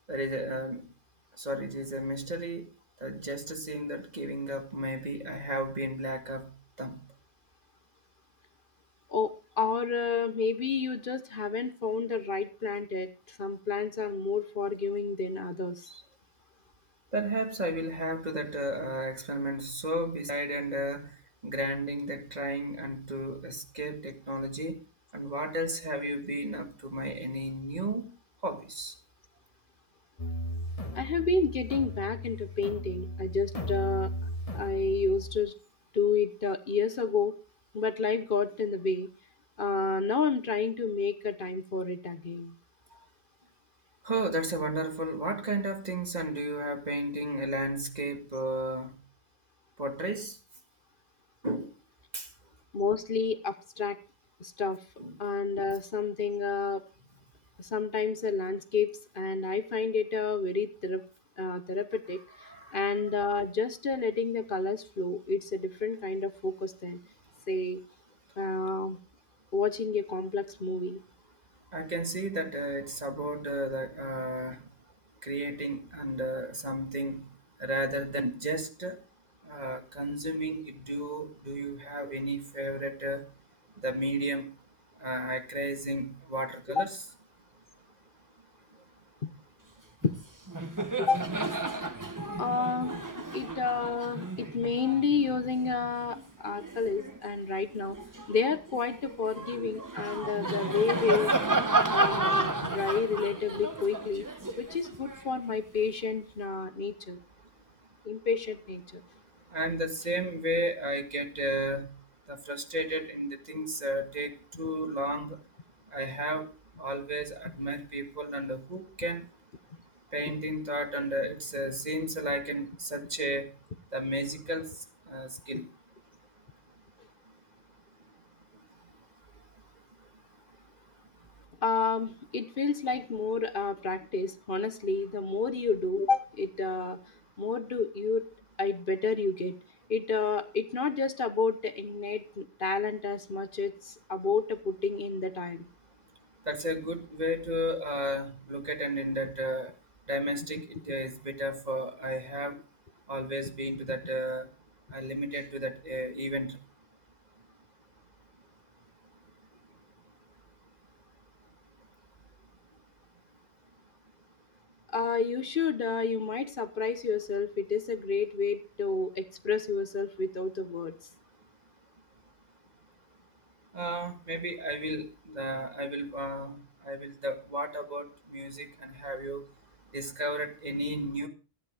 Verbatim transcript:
There is a um, sorry, it is a mystery. That just seeing that giving up, maybe I have been black of thumb. Oh, or uh, maybe you just haven't found the right plant yet. Some plants are more forgiving than others. Perhaps I will have to that uh, uh, experiment so beside and uh, grinding the trying and to escape technology. And what else have you been up to? My any new hobbies? I have been getting back into painting. I just uh, I used to do it uh, years ago, but life got in the way. Uh, now I'm trying to make a time for it again. Oh, that's a wonderful. What kind of things and do you have painting, a landscape, uh, portraits? Mostly abstract stuff and uh, something uh, sometimes uh, landscapes, and I find it uh, very thera- uh, therapeutic. And uh, just uh, letting the colors flow, it's a different kind of focus than say uh, watching a complex movie. I can see that uh, it's about uh, the uh, creating and uh, something rather than just uh, consuming it. Do do you have any favorite uh, the medium uh, acrylic watercolors? Uh, it uh, it mainly using uh, alkalis, and right now they are quite forgiving, and uh, the way they uh, dry relatively quickly, which is good for my patient uh, nature, impatient nature. And the same way I get uh, the frustrated in the things uh, take too long. I have always admired people and who can painting thought and uh, it uh, seems like in such a the magical uh, skill. Um, it feels like more uh, practice. Honestly, the more you do it, uh, more do you, it better you get. It uh, it's not just about the innate talent as much. It's about putting in the time. That's a good way to uh, look at and in that uh, domestic it is bit of uh, I have always been to that uh, uh, limited to that uh, event. Uh, you should. Uh, you might surprise yourself. It is a great way to express yourself without the words. Uh, maybe I will the I will uh, I will the what about music and have you discovered any new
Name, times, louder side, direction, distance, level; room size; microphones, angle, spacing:
voice 1, 0.1-0.8 1.4-2.7 3.0-7.1 15.9-16.0 17.1-21.2 21.4-24.8 25.1-28.1 28.4-28.9 42.9-43.0 44.0-49.0 49.8-50.4 51.4-51.7 52.1-52.3 55.0-55.1 62.5-63.1 71.7-74.7 75.2-77.3 77.6-79.0 79.4-83.2 83.8-84.5 85.0-87.0 91.6-91.7 92.1-92.2 109.5-112.0 112.3-115.4 115.9-116.5 116.8-119.3 120.1-123.6 123.9-125.7 146.4-149.7 150.1-152.6 153.1-154.5 154.9-156.6 173.7-179.4 179.9-181.3, right 1 dB, 40° right, 1.9 m, -33 dB
voice 2, 9.1-15.9 30.9-34.1 34.5-35.5 35.9-37.3 37.7-39.1 39.6-42.5 52.7-54.0 54.4-54.8 55.2-56.8 57.6-61.0 61.4-62.2 62.7-67.0 67.5-67.8 68.4-69.0 69.5-71.0 86.8-86.9 89.2-89.3 90.0-90.2 91.0-91.3 92.4-98.0 98.3-101.3 101.9-104.3 104.6-107.2 108.0-109.0 131.6-137.0 137.4-138.3 138.6-139.5 139.9-145.7 164.9-171.0, left 4 dB, 55° left, 1.2 m, -30 dB
sound 1, 30.2-35.4, left 1 dB, 35° left, 1.5 m, -36 dB
Laughter, 90.0-90.2 90.5-97.2 97.7-105.9, right 2 dB, 20° right, 1.0 m, -32 dB
13.5 x 10.0 x 4.9 m
omnidirectional pair, 1.1 m